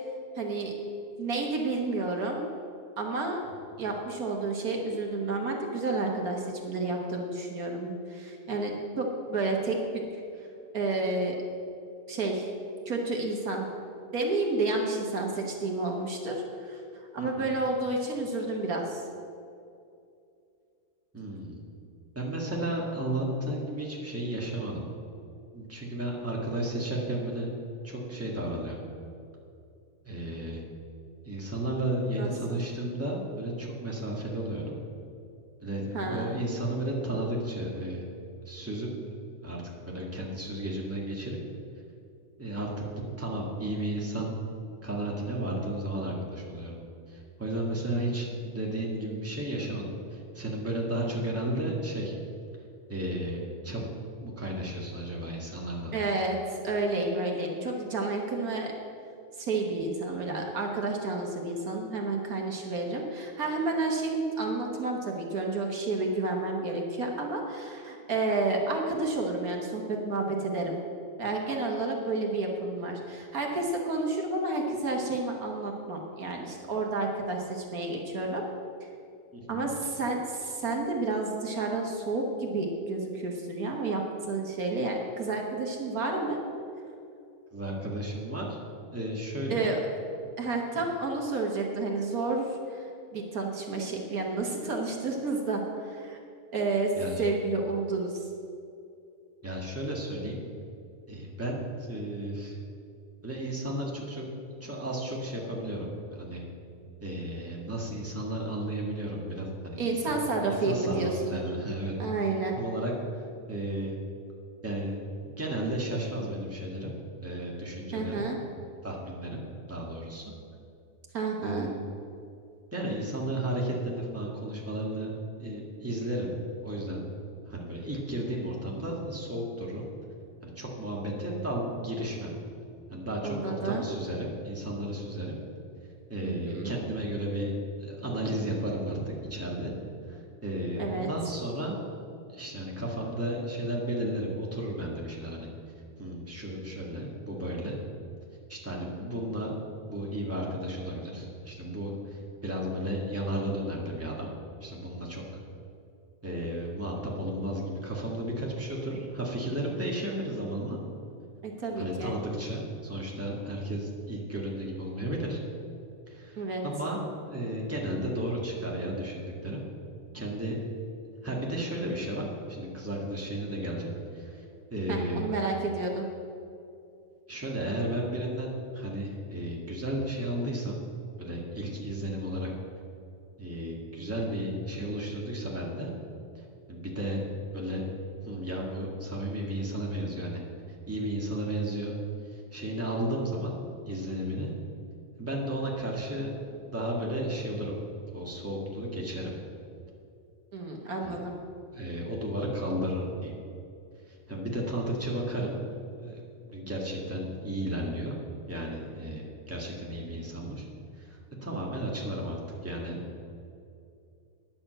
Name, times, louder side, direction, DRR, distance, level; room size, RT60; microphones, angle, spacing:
voice 1, 0.4-0.7 1.2-2.5 3.0-3.4 3.8-10.0 10.7-11.4 12.1-12.5 12.9-13.7 14.1-19.0 32.2-32.6 35.9-36.4 55.9-58.7 59.4-70.8 71.2-78.4 79.5-86.4 89.5-89.8 90.4-96.2 96.5-96.9 97.2-98.3 109.8-111.4 112.0-112.5 117.9-118.4 121.1-121.7 133.2-133.8 136.2-136.8 140.8-141.1 161.4-162.2 166.4-166.6 174.9-176.1 200.5-201.3, right 3 dB, 70° right, 1 dB, 1.8 m, -30 dB
voice 2, 17.2-17.5 21.1-21.6 22.1-24.9 25.5-27.5 27.8-28.8 30.0-30.6 31.2-34.7 35.6-38.0 38.4-38.9 39.4-41.4 42.4-44.3 44.8-46.8 47.1-52.1 52.9-53.9 54.2-55.9 79.3-79.7 87.5-88.6 88.9-89.7 96.9-97.3 99.4-100.4 101.1-102.6 103.2-104.3 104.6-106.4 107.0-110.2 110.5-111.9 112.2-113.9 114.6-115.0 115.2-116.9 117.2-118.3 118.8-119.4 119.7-120.2 121.4-121.7 122.7-125.1 125.4-126.4 126.6-127.0 127.5-129.9 130.4-132.3 132.9-135.4 136.1-137.5 137.8-139.7 140.1-141.8 142.3-145.5 146.0-147.8 148.5-149.6 149.9-154.3 154.6-155.2 156.2-160.8 161.8-165.4 166.1-167.0 167.2-169.6 170.1-170.5 171.2-172.3 172.6-174.4 174.7-175.2 177.3-180.8 181.2-182.5 183.4-185.9 186.3-187.2 187.5-187.8 188.2-190.4 190.9-191.9 192.2-193.6 193.8-194.5 195.2-196.3 196.6-197.7 198.1-199.3 201.0-201.2 201.7-203.3 204.0-208.1 208.5-210.6 210.9-213.0, right 1 dB, 10° right, -2 dB, 1.7 m, -33 dB
10.0 x 7.0 x 7.8 m, 2.5 s
omnidirectional pair, 1.6 m